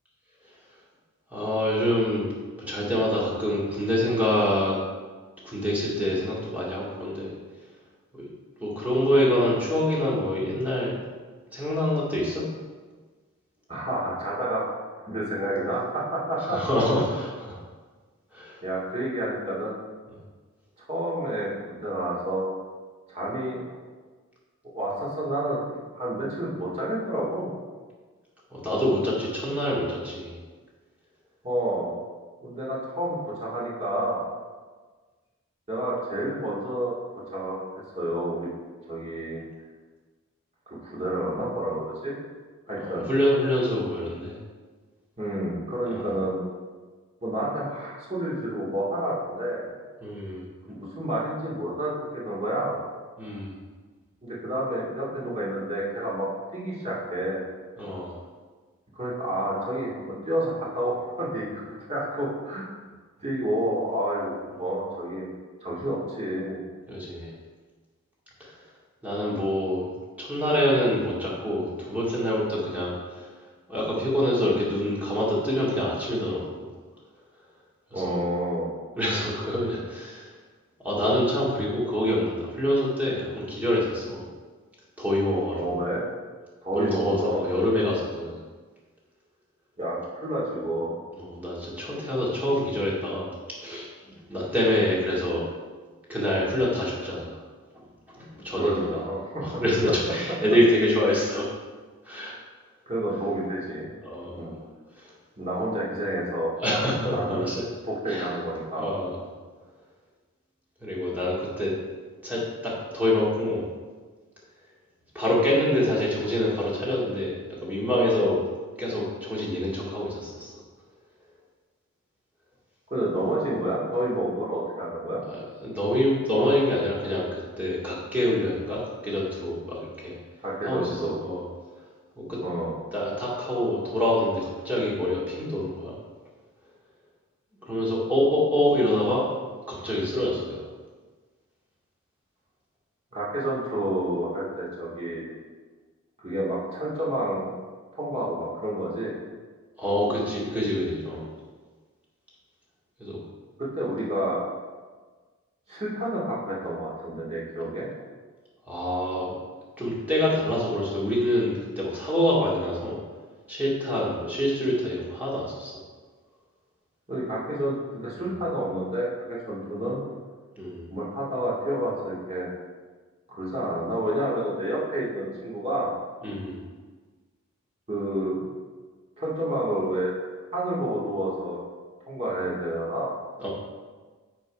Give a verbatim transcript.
아, 요즘 잘 때마다 가끔 군대 생각, 군대 있을 때 생각도 많이 하고 그런데 뭐, 뭐 그런 거에 관한 추억이나 뭐 옛날 생각나는 것도 있어? 아, 자다가 군대 생각이나? 야, 그 얘기하니까는 처음에 군대 나와서 잠이 왔었어. 나는 한 며칠 못 자겠더라고. 어, 나도 못 잤지. 첫날 못 잤지. 어, 내가 처음 도착하니까 내가 제일 먼저 도착했어요. 우리 저기 그 부대를 하나 뭐라 그러지? 어, 하여튼, 훈련 훈련소 뭐 이런데. 음, 어, 그러니까는 뭐 나한테 막 소리를 지르고 뭐 하라는데 음, 무슨 말인지 못 알아듣겠는 거야. 음, 근데 그 다음에 옆에 누가 있는데 걔가 막 뛰기 시작해. 어, 그러니까 아 저기 뭐 뛰어서 갔다 오라는 얘기가 돼갖고 뛰고 아유 뭐 저기 정신없지. 그지. 나는 뭐 첫날에는 못 잤고 두 번째 날부터 그냥 약간 피곤해서 이렇게 눈 감았다 뜨면 그냥 아침이더라고. 그래서 어, 그래서 그거는 아 나는 참 그리고 그거 기억난다. 훈련소 때 한 번 기절했었어. 더위 어 먹어가지고. 왜? 더위 너무 더워서 먹어서 여름에 갔었거든. 야 큰일 나지 이거. 어, 나 진짜 처, 태어나서 처음 기절했다가 나 때문에 그래서 그날 훈련 다 죽잖아. 전인이가. 그러니까 어, 그래서 저- 애들이 되게 좋아했어. 그런 건 도움이 되지. 어, 음, 나 혼자 희생해서 남들 맞아. 복되게 하는 거니까. 어, 그리고 나는 그때 살 딱 더위 먹고 바로 깼는데 사실 정신은 바로 차렸는데 약간 민망해서 계속 정신 잃은 척 하고 있었었어. 근데 넘어진 거야? 더위 먹은 걸 어떻게 하는 거야? 아, 넘이, 넘어진 게 아니라 그냥 그때 각계 훈련인가? 각계 전투 막 이렇게 각계 하고 있어서 전투. 어, 뭐 끝, 어, 딱, 탁 하고 돌아오는데 갑자기 머리가 핑 도는 거야. 그러면서 어, 어, 어 이러다가 갑자기 쓰러졌어 내가. 각계 전투 할 때 저기 그게 막 철조망 통과하고 막 그런 거지. 어, 그지, 그지, 그지. 어. 그래서 그때 우리가 실탄을 갖고 했던 것 같은데 내 기억에. 아, 좀 때가 달라서 그럴 수도. 우리는 그때 막 사고가 많이 나서 실탄, 뭐 실수류탄 이런 거 하나도 안 썼어. 우리 각계 전 그러니까 실탄은 없는데 각계 전투는 음, 뭘 하다가 뛰어가서 이렇게 그러지 않았나? 왜냐하면은 내 옆에 있는 친구가 음, 그 철조망을 왜 하늘 보고 누워서 통과해야 되잖아. 어,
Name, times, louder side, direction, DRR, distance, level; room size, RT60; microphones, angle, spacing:
voice 1, 1.3-2.3 2.6-4.8 5.4-7.3 8.2-8.3 8.6-11.0 11.5-12.5 16.5-17.6 18.3-18.6 28.5-30.3 42.8-44.3 45.9-46.1 50.0-50.4 53.2-53.5 57.8-58.1 66.9-67.3 69.0-69.9 70.2-72.9 73.7-76.7 77.9-78.2 78.9-80.3 80.8-84.2 85.0-85.8 86.7-88.4 91.2-93.3 93.6-93.9 94.3-95.4 96.1-97.3 98.1-99.0 99.4-101.5 102.1-102.4 104.0-104.3 106.6-107.6 108.1-108.3 108.8-109.2 110.8-111.7 112.2-113.6 115.1-118.4 118.8-120.5 125.3-130.2 130.6-131.4 132.2-132.4 132.9-135.9 137.6-139.3 139.7-140.7 149.8-151.3 153.0-153.2 158.7-159.3 159.8-163.0 163.5-165.7 170.6-170.8 176.2-176.6 183.4-183.5, left 1 dB, 10° right, -6 dB, 2.2 m, -26 dB
voice 2, 13.7-14.6 15.1-16.6 18.6-19.8 20.9-22.5 23.1-23.6 24.7-25.6 25.9-27.5 31.4-31.9 32.4-34.2 35.7-37.0 37.3-37.6 37.9-38.5 38.9-39.4 40.7-42.1 42.7-43.1 45.2-46.4 47.2-49.6 50.7-52.8 54.2-57.4 58.9-62.7 63.2-65.3 65.6-66.6 77.9-78.7 85.6-86.0 86.6-87.4 89.8-91.0 98.6-99.4 102.9-103.9 104.3-104.6 105.4-106.5 107.1-107.5 107.8-108.9 122.9-125.2 130.4-131.2 132.4-132.8 143.1-145.3 146.2-147.5 147.9-149.2 153.6-154.5 155.7-157.9 167.1-170.0 170.9-172.5 173.3-175.9 177.9-178.5 179.2-180.1 180.5-181.6 182.1-183.2, right 1 dB, 30° right, -6 dB, 2.2 m, -29 dB
8.8 x 4.5 x 4.9 m, 1.4 s
head